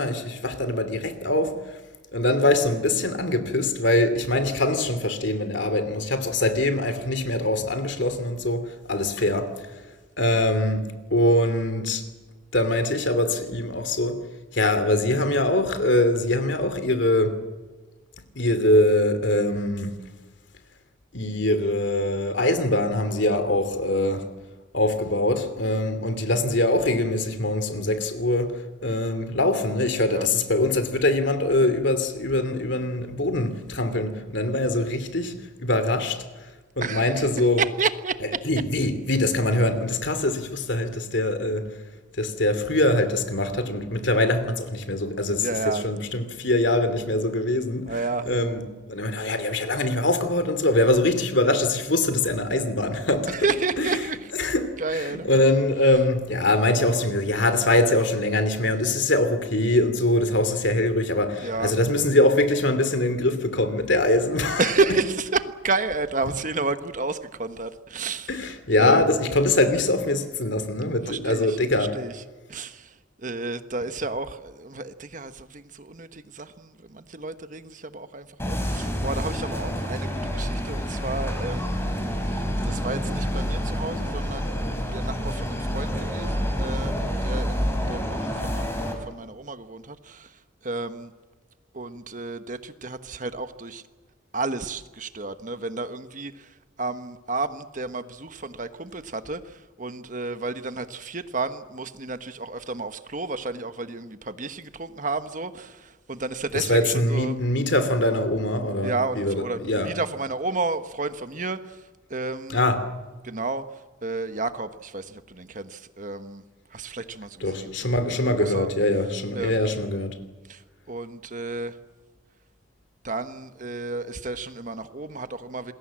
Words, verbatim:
ich, ich wache dann immer direkt auf. Und dann war ich so ein bisschen angepisst, weil ich meine, ich kann es schon verstehen, wenn er arbeiten muss. Ich habe es auch seitdem einfach nicht mehr draußen angeschlossen und so, alles fair. Ähm, und dann meinte ich aber zu ihm auch so, ja, aber Sie haben ja auch, äh, Sie haben ja auch Ihre, Ihre, ähm, Ihre Eisenbahn haben Sie ja auch äh, aufgebaut ähm, und die lassen Sie ja auch regelmäßig morgens um sechs Uhr ähm, laufen. Ne? Ich hörte, das ist bei uns, als würde da jemand äh, übers, über, über den Boden trampeln. Und dann war er so richtig überrascht und meinte so, äh, wie, wie, wie, das kann man hören. Und das Krasse ist, ich wusste halt, dass der... Äh, dass der früher halt das gemacht hat und mittlerweile hat man es auch nicht mehr so, also es ja, ist ja. jetzt schon bestimmt vier Jahre nicht mehr so gewesen. Ja, ja. Ähm, und er meinte, ja, die habe ich ja lange nicht mehr aufgebaut und so, aber er war so richtig überrascht, dass ich wusste, dass er eine Eisenbahn hat. Geil. Und dann ähm, ja, meinte ich auch so, ja, das war jetzt ja auch schon länger nicht mehr und es ist ja auch okay und so, das Haus ist ja hellruhig, aber ja. also das müssen Sie auch wirklich mal ein bisschen in den Griff bekommen mit der Eisenbahn. Geil, Alter, haben sie ihn aber gut ausgekontert. Ja, das, ich konnte es halt nicht so auf mir sitzen lassen, ne? Mit, versteh also, ich, Digga. Versteh ich. Äh, da ist ja auch, Digga, also wegen so unnötigen Sachen, manche Leute regen sich aber auch einfach auf. Boah, da habe ich aber auch eine gute Geschichte, und zwar, ähm, das war jetzt nicht bei mir zu Hause, sondern der Nachbar von einem Freund gewesen, äh, der von meiner Oma gewohnt hat. Ähm, und äh, der Typ, der hat sich halt auch durch alles gestört, ne? Wenn da irgendwie am Abend der mal Besuch von drei Kumpels hatte und äh, weil die dann halt zu viert waren, mussten die natürlich auch öfter mal aufs Klo, wahrscheinlich auch, weil die irgendwie ein paar Bierchen getrunken haben, so. Und dann ist der das war jetzt schon so, ein Mieter von deiner Oma, oder? Ja, und, oder ein ja. Mieter von meiner Oma, Freund von mir. Ähm, ah. Genau, äh, Jakob, ich weiß nicht, ob du den kennst. Ähm, hast du vielleicht schon mal so Doch, gesehen? Schon mal, schon mal gehört, ja, ja, schon, ähm, ja, schon mal gehört. Und äh, dann äh, ist der schon immer nach oben, hat auch immer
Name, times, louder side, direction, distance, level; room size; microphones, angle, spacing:
voice 1, 0.0-1.6 2.1-9.5 10.2-12.0 12.5-14.2 14.5-17.4 18.4-20.0 21.1-24.3 24.7-35.3 35.6-36.2 36.8-37.6 38.4-41.6 42.2-48.0 48.3-53.4 53.8-54.0 54.3-64.7 68.3-72.0 106.5-109.9 112.5-112.9 117.4-120.2, left 1 dB, 65° left, 2.8 m, -23 dB
voice 2, 36.8-37.3 37.6-38.2 45.4-45.8 47.9-48.3 53.3-54.2 54.8-55.3 61.4-61.7 64.6-68.3 68.8-69.0 71.1-71.6 71.9-72.1 72.5-72.9 73.2-81.7 82.6-84.6 84.9-90.3 90.6-91.1 91.7-93.8 94.3-96.3 96.8-99.4 99.8-107.3 108.8-111.6 112.1-112.6 113.2-113.6 114.0-116.4 116.7-117.7 118.3-118.7 119.3-119.7 120.5-120.6 120.9-121.7 123.0-125.7, right 3 dB, 40° right, 1.2 m, -31 dB
sound 1, 78.4-88.9, equal, 10° left, 4.5 m, -28 dB
28.0 x 21.5 x 7.6 m
head